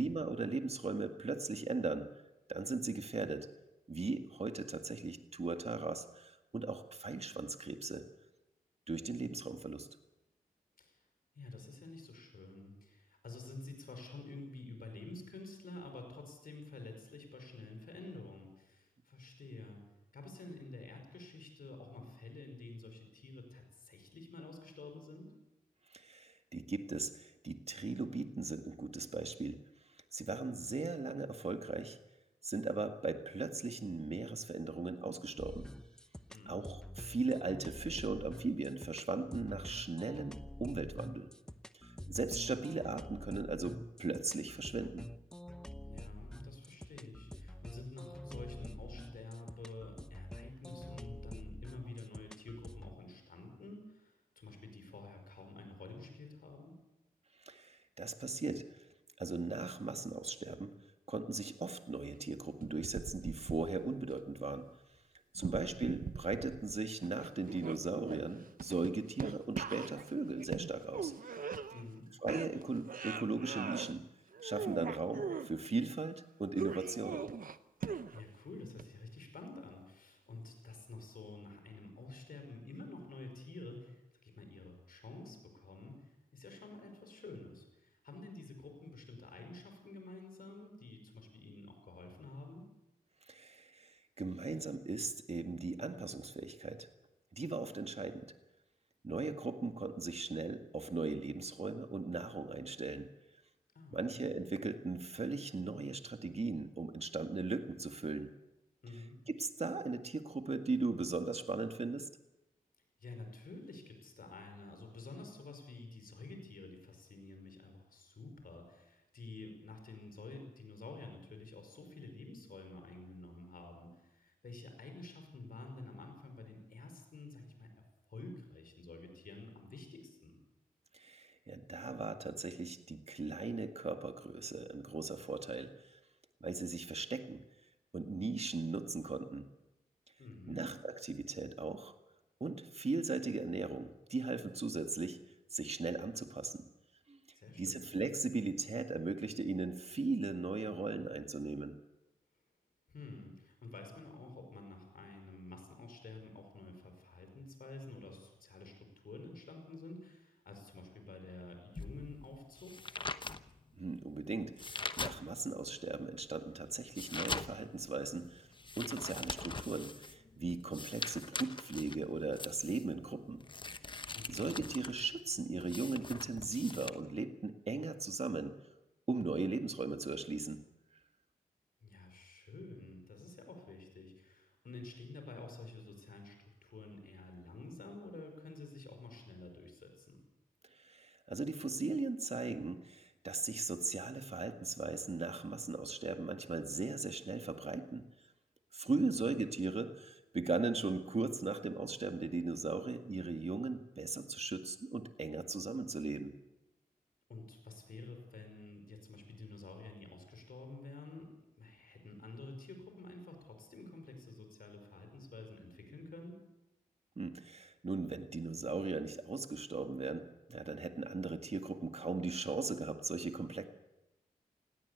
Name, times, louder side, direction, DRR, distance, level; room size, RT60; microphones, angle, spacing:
voice 1, 0.0-2.1 2.5-3.5 3.9-8.0 8.9-9.9 25.9-29.6 30.1-32.0 32.4-35.6 36.5-41.3 41.7-45.1 57.4-58.9 59.2-60.7 61.1-64.7 65.3-71.4 72.2-74.1 74.4-77.2 93.3-96.9 97.3-98.3 99.0-103.1 103.9-108.3 109.3-112.1 130.9-136.0 136.4-137.4 137.9-139.5 140.5-141.9 142.4-145.2 145.5-146.6 147.1-147.2 147.6-151.8 163.7-168.5 168.8-173.4 173.9-178.5 179.1-180.6 190.7-198.0 198.7-206.3 217.2-223.7, right 3 dB, 45° right, 7 dB, 2.0 m, -38 dB
voice 2, 11.4-19.8 20.1-25.3 36.3-36.6 42.5-42.7 45.8-56.7 65.4-65.8 71.7-72.1 78.1-92.6 103.7-104.2 108.8-109.2 113.0-127.7 128.1-130.4 140.2-140.7 147.3-147.9 152.9-162.8 174.1-174.5 181.8-190.2 198.9-199.0 207.3-216.4, left 3 dB, 75° left, 6 dB, 5.4 m, -50 dB
sound 1, 35.4-52.9, left 1 dB, 5° left, 0.8 m, -48 dB
sound 2, 62.6-64.1 65.4-66.8 67.0-72.0 72.3-73.9 74.3-75.5 76.6-78.3 78.8-78.9, right 6 dB, 65° right, 0.9 m, -41 dB
sound 3, 161.7-165.6 166.0-176.9, left 3 dB, 30° left, 1.0 m, -43 dB
19.0 x 17.0 x 8.3 m, 0.96 s
cardioid pair, 55°, 15 cm